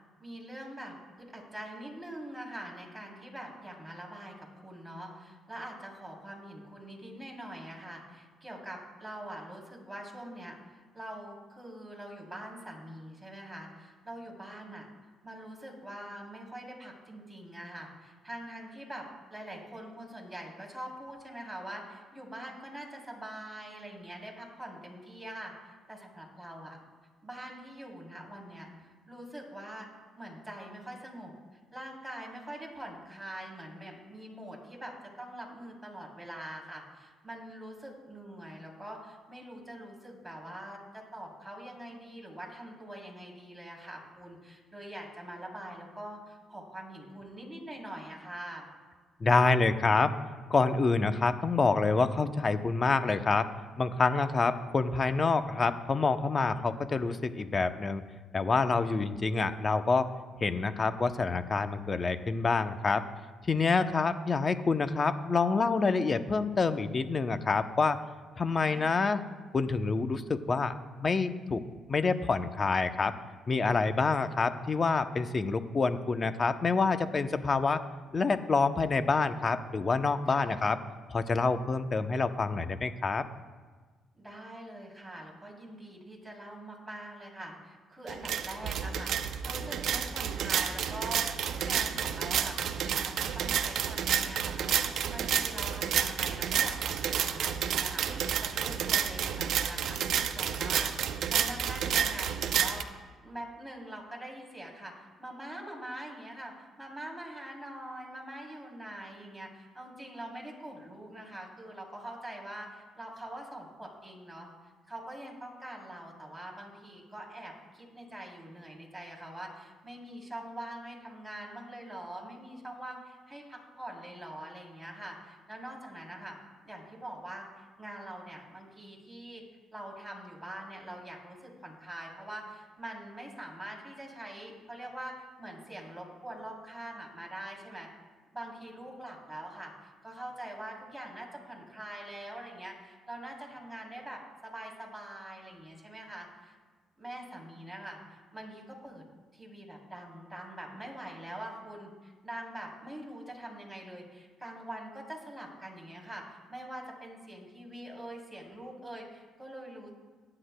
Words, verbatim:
มีเรื่องแบบอึดอัดใจนิดนึงอะค่ะในการที่แบบอยากมาระบายกับคุณเนาะแล้วอาจจะขอความเห็นคุณนิดๆหน่อยๆอะค่ะเกี่ยวกับเราอะรู้สึกว่าช่วงเนี้ยเราคือเราอยู่บ้านสามีใช่ไหมคะเราอยู่บ้านอะมันรู้สึกว่าไม่ค่อยได้พักจริงๆอะค่ะทางทางที่แบบหลายๆคนคนส่วนใหญ่ก็ชอบพูดใช่ไหมคะว่าอยู่บ้านก็น่าจะสบายอะไรอย่างเงี้ยได้พักผ่อนเต็มที่อะค่ะแต่สำหรับเราอะบ้านที่อยู่ณวันเนี้ย รู้สึกว่าเหมือนใจไม่ค่อยสงบร่างกายไม่ค่อยได้ผ่อนคลายเหมือนแบบมีโหมดที่แบบจะต้องรับมือตลอดเวลาค่ะมันรู้สึกเหนื่อยแล้วก็ไม่รู้จะรู้สึกแบบว่าจะตอบเขายังไงดีหรือว่าทำตัวยังไงดีเลยอะค่ะคุณเลยอยากจะมาระบายแล้วก็ขอความเห็นคุณนิดๆหน่อยๆอะค่ะได้เลยครับก่อนอื่นนะครับต้องบอกเลยว่าเข้าใจคุณมากเลยครับบางครั้งนะครับคนภายนอกอะครับเขามองเข้ามาเขาก็จะรู้สึกอีกแบบหนึ่งแต่ว่าเราอยู่จริงๆอะเราก็เห็นนะครับว่าสถานการณ์มันเกิดอะไรขึ้นบ้างครับทีเนี้ยครับอยากให้คุณนะครับลองเล่ารายละเอียดเพิ่มเติมอีกนิดหนึ่งอะครับว่าทำไมนะคุณถึงรู้รู้สึกว่าไม่ถูกไม่ได้ผ่อนคลายครับมีอะไรบ้างอะครับที่ว่าเป็นสิ่งรบกวนคุณนะครับไม่ว่าจะเป็นสภาวะ แวดล้อมภายในบ้านครับหรือว่านอกบ้านนะครับพอจะเล่าเพิ่มเติมให้เราฟังหน่อยได้ไหมครับได้เลยค่ะแล้วก็ยินดีที่จะเล่ามากๆเลยค่ะคืออันดับแรกอะค่ะรู้สึกต้องผ่อนคลายแล้วก็พยายามหาอะไรแบบที่มันตั้งใจทำเนี่ยค่ะบางทีเราทำงานไปเราไม่อยากออกไปทำงานใช่ไหมคะจะพูดตัวเองแบบเนี้ยค่ะแต่ว่าพอนั่งๆทำงานอยู่ก็แป๊บหนึ่งเราก็ได้ยินเสียงค่ะมาม่ามาม่าอย่างเงี้ยค่ะมาม่ามาหาหน่อยมาม่าอยู่ไหนอย่างเงี้ยเอาจริงเราไม่ได้โกรธลูกนะคะคือเราก็เข้าใจว่า เราเขาว่าสองขวบเองเนาะเขาก็ยังต้องการเราแต่ว่าบางทีก็แอบคิดในใจอยู่เหนื่อยในใจอะค่ะว่าไม่มีช่องว่างให้ทำงานบ้างเลยเหรอไม่มีช่องว่างให้พักผ่อนเลยเหรออะไรอย่างเงี้ยค่ะแล้วนอกจากนั้นน่ะค่ะอย่างที่บอกว่างานเราเนี่ยบางทีที่เราทำอยู่บ้านเนี่ยเราอยากรู้สึกผ่อนคลายเพราะว่ามันไม่สามารถที่จะใช้เขาเรียกว่าเหมือนเสียงรบกวนรอบข้างอะมาได้ใช่ไหมบางทีลูกหลับแล้วอะค่ะ ก็เข้าใจว่าทุกอย่างน่าจะผ่อนคลายแล้วอะไรเงี้ยเราน่าจะทำงานได้แบบสบายๆอะไรอย่างเงี้ยใช่ไหมคะแม่สามีน่ะค่ะบางทีก็เปิดทีวีแบบดังดังแบบไม่ไหวแล้วอะคุณดังแบบไม่รู้จะทำยังไงเลยกลางวันก็จะสลับกันอย่างเงี้ยค่ะไม่ว่าจะเป็นเสียงทีวีเอยเสียงลูกเอยก็เลยรู้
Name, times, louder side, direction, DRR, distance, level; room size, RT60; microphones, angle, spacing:
voice 1, 0.2-14.9 15.2-26.8 27.2-29.9 30.2-31.3 31.7-48.7 68.5-69.0 80.2-80.7 84.1-100.9 101.2-102.8 103.2-114.5 114.9-126.4 126.6-129.4 129.7-137.9 138.3-146.6 147.0-149.0 149.3-159.9, right 1 dB, 10° right, -1 dB, 3.1 m, -44 dB
voice 2, 49.2-50.1 50.5-53.5 53.8-58.0 58.3-60.1 60.4-63.0 63.4-68.0 68.4-69.2 69.5-70.7 71.0-71.6 71.9-73.1 73.5-77.8 78.1-80.8 81.1-83.2, left 4 dB, 35° left, 10 dB, 0.7 m, -27 dB
sound 1, 88.1-102.8, right 8 dB, 75° right, 0.5 m, -30 dB
19.0 x 9.7 x 2.2 m, 1.4 s
cardioid pair, 90°, 0 cm